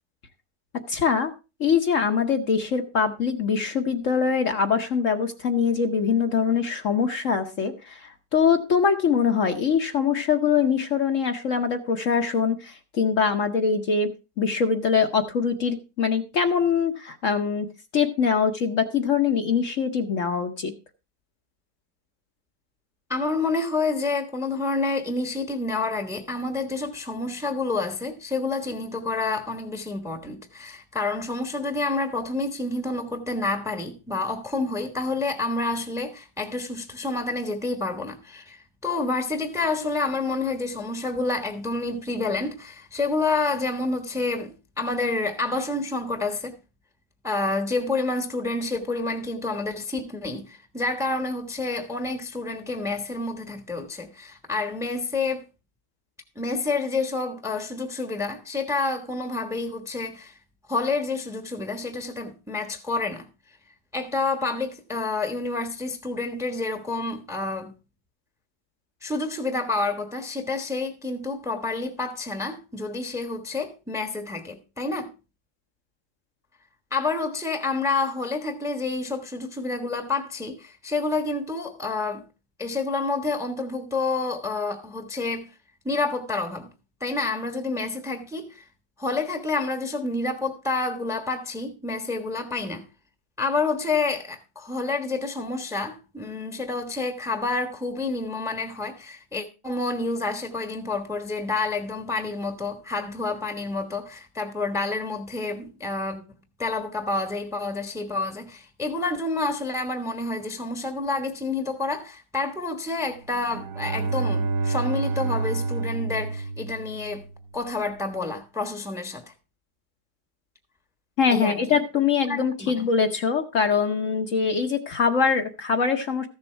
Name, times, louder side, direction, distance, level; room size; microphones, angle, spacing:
voice 1, 0.9-1.3 1.6-14.1 14.4-20.7 121.2-126.3, left 6 dB, 55° left, 1.2 m, -23 dB
voice 2, 23.1-46.6 47.2-55.4 56.3-60.4 60.7-63.3 63.9-67.7 69.0-75.1 76.9-82.2 82.6-85.5 85.8-86.7 87.0-88.7 89.0-92.8 93.4-106.2 106.6-117.3 117.5-119.3 121.3-121.8 122.3-122.8, left 3 dB, ahead, 1.0 m, -28 dB
Bowed string instrument, 113.3-117.4, right 3 dB, 65° right, 1.3 m, -28 dB
14.0 x 7.0 x 4.4 m
omnidirectional pair, 1.8 m